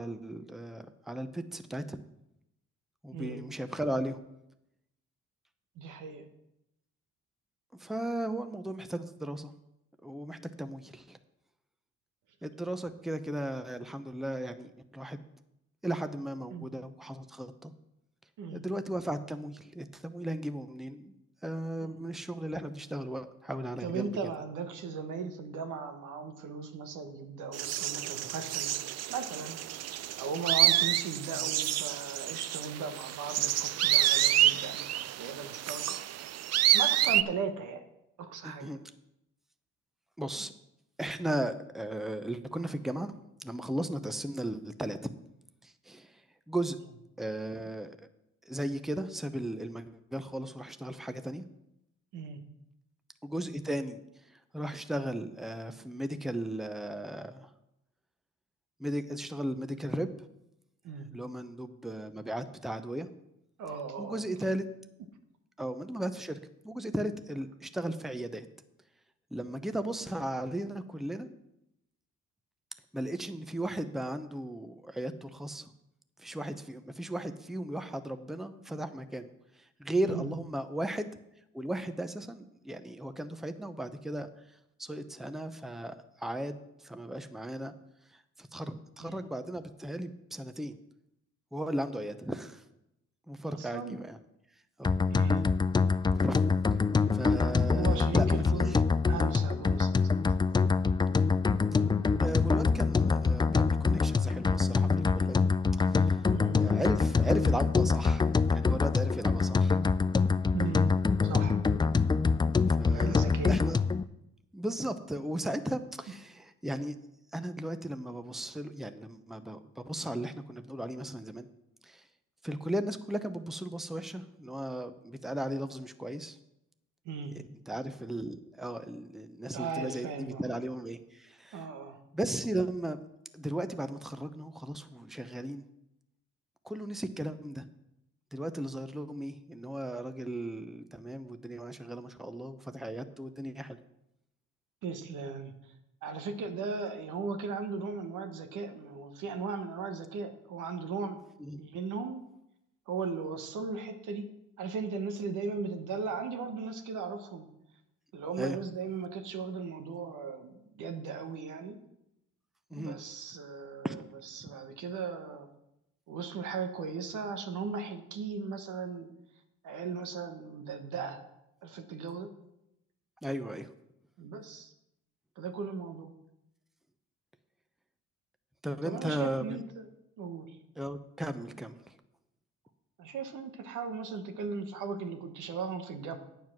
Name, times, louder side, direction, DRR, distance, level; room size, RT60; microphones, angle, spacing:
voice 1, 0.0-2.0 3.0-4.2 7.8-9.5 10.0-11.2 12.4-15.2 15.8-17.7 18.5-21.1 21.4-24.1 38.4-38.8 40.2-40.5 41.0-43.1 43.4-45.1 45.6-46.1 46.5-46.8 47.2-48.1 48.5-49.9 50.1-51.4 53.2-57.5 58.8-60.1 61.1-63.1 64.0-64.7 65.6-66.4 66.6-68.5 69.3-71.3 72.9-75.7 76.2-79.3 79.6-81.1 81.5-84.3 84.8-87.7 88.1-90.8 91.5-92.6 93.3-94.2 94.8-94.9 96.1-96.4 96.7-96.8 97.1-98.6 102.2-105.4 105.9-106.3 106.5-109.8 112.3-113.8 114.5-117.0 117.3-121.5 121.8-122.0 122.4-126.4 127.7-131.6 132.1-133.0 133.3-135.6 136.6-137.6 138.3-143.8 151.4-151.6 158.4-158.6 162.7-163.0 163.8-164.0 173.2-173.7 178.6-179.6 180.8-181.9, right 1 dB, ahead, 10 dB, 0.7 m, -36 dB
voice 2, 3.1-3.4 5.7-6.3 16.5-16.7 18.4-18.6 21.8-22.0 23.8-28.7 29.1-29.6 30.2-36.0 36.7-37.8 38.2-38.7 52.1-52.4 60.8-61.1 63.6-64.2 80.0-80.3 89.0-89.2 93.5-94.0 95.1-95.5 97.7-100.2 106.3-106.6 110.5-110.9 111.2-111.6 112.9-113.5 127.0-127.3 129.5-130.4 131.5-132.0 144.8-145.7 146.0-151.3 151.6-152.2 152.9-154.3 154.6-157.5 158.1-161.8 162.7-165.5 166.1-169.1 169.6-171.2 171.6-172.3 174.2-174.7 175.4-176.1 178.8-179.9 180.2-180.6 183.0-186.2, right 5 dB, 85° right, 7 dB, 1.3 m, -37 dB
sound 1, 27.5-37.2, right 13 dB, 60° right, 0.4 m, -28 dB
sound 2, 94.8-114.0, left 5 dB, 15° left, 0.3 m, -25 dB
9.2 x 7.3 x 6.0 m, 0.83 s
cardioid pair, 90°, 30 cm